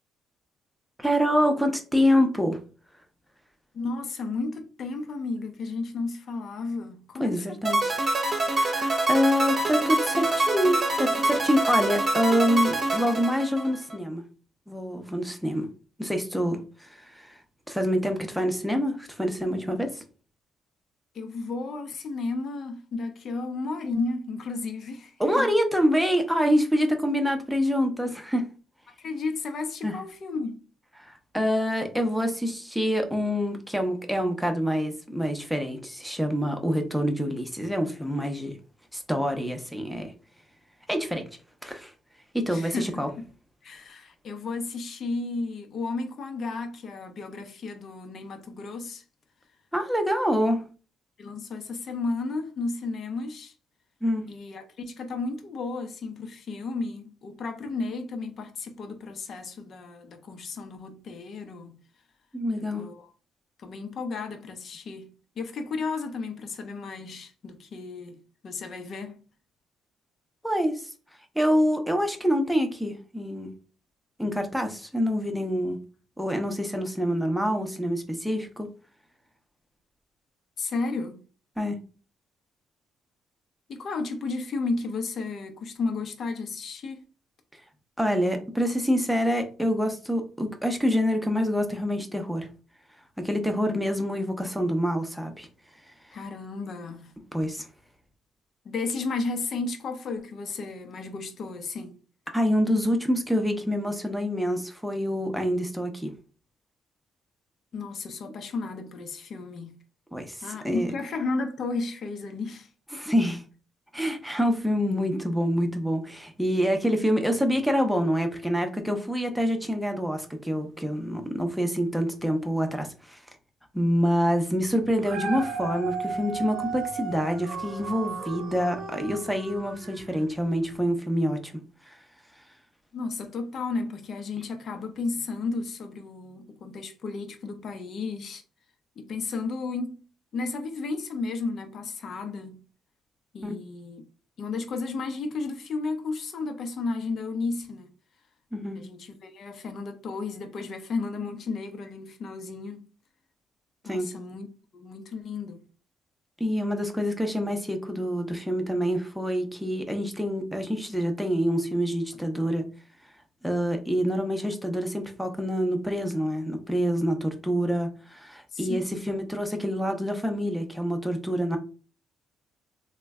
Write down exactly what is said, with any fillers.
Carol, quanto tempo? Nossa, muito tempo, amiga, que a gente não se falava. Como é que Pois, você tá? verdade. Ah, tá tudo certinho, tá tudo certinho. Olha, ahn, logo mais eu vou no cinema. Vou, vou no cinema. Não sei se tu, tu faz muito tempo que tu vai no cinema? Tu foi no cinema a última vez? Eu vou ao cinema daqui a uma horinha, inclusive. Uma horinha também? Ah, a gente podia ter combinado pra ir juntas. Acredito, você vai assistir qual filme? Ah, eu vou assistir um que é um, é um bocado mais, mais diferente. Se chama O Retorno de Ulisses. É um filme mais de história, e assim, é, é diferente. E tu, vai assistir qual? Eu vou assistir O Homem com H, que é a biografia do Ney Matogrosso, Ah, legal. que lançou essa semana nos cinemas. Hum. E a crítica tá muito boa, assim, pro filme. O próprio Ney também participou do processo da, da construção do roteiro. Eu Legal. tô, tô bem empolgada para assistir. E eu fiquei curiosa também para saber mais do que você vai ver. Pois, eu, eu acho que não tem aqui em, em cartaz. Eu não vi nenhum. Ou eu não sei se é no cinema normal ou cinema específico. Sério? É. E qual é o tipo de filme que você costuma gostar de assistir? Olha, pra ser sincera, eu gosto. o- Acho que o gênero que eu mais gosto é realmente terror. Aquele terror mesmo, Invocação do Mal, sabe? Caramba! Pois. Desses mais recentes, qual foi o que você mais gostou, assim? Ai, um dos últimos que eu vi que me emocionou imenso foi o Ainda Estou Aqui. Nossa, eu sou apaixonada por esse filme. Pois. Ah, o que a É, Fernanda Torres fez ali? sim. É um filme muito bom, muito bom. E é aquele filme, eu sabia que era bom, não é? Porque na época que eu fui até já tinha ganhado o Oscar, que eu, que eu não, não fui assim tanto tempo atrás. Mas me surpreendeu de uma forma, porque o filme tinha uma complexidade, eu fiquei envolvida, e eu saí uma pessoa diferente. Realmente foi um filme ótimo. Nossa, total, né? Porque a gente acaba pensando sobre o, o contexto político do país e pensando em- nessa vivência mesmo, né, passada. Hum. E, e uma das coisas mais ricas do filme é a construção da personagem da Eunice, né? A Uhum. gente vê a Fernanda Torres e depois vê a Fernanda Montenegro ali no finalzinho. Nossa, Sim. muito, muito lindo. E uma das coisas que eu achei mais rico do, do filme também foi que a gente tem, a gente já tem aí uns filmes de ditadura. E normalmente a ditadura sempre foca no, no preso, não é? No preso, na tortura. E esse Sim. filme trouxe aquele lado da família, que é uma tortura na-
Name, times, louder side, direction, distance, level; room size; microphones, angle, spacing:
voice 1, 1.0-2.6 7.2-7.9 8.4-14.2 14.7-15.7 16.0-17.4 17.7-20.0 25.2-28.5 29.8-30.0 31.0-38.5 38.9-40.1 40.9-41.2 41.6-41.9 42.3-43.1 49.7-50.7 54.0-54.2 62.3-62.9 70.4-70.9 71.4-73.5 74.2-75.8 76.2-78.7 81.6-81.8 88.0-92.5 93.2-95.5 97.3-97.7 102.3-106.1 110.1-110.9 112.9-113.4 113.9-123.2 123.7-131.5 131.9-132.0 143.4-143.6 148.5-148.8 153.8-154.1 156.4-162.7 163.4-171.6, equal, ahead, 0.7 m, -26 dB
voice 2, 3.7-7.6 21.1-25.5 29.0-30.6 42.5-43.1 43.6-49.0 51.2-53.5 54.3-61.8 62.6-63.1 63.6-69.2 80.6-81.2 83.7-87.0 96.1-97.1 98.6-102.0 107.7-109.8 110.4-112.7 132.9-138.4 139.0-140.0 140.3-142.6 143.3-144.0 144.4-147.9 148.7-152.8 153.8-154.5 154.7-155.6 168.5-169.0, left 3 dB, 60° left, 0.6 m, -33 dB
sound 1, 7.6-13.9, right 2 dB, 40° right, 0.8 m, -25 dB
Dog, 124.8-130.2 130.7-130.8, right 5 dB, 70° right, 0.7 m, -34 dB
3.1 x 2.1 x 3.5 m
cardioid pair, 90°, 0 cm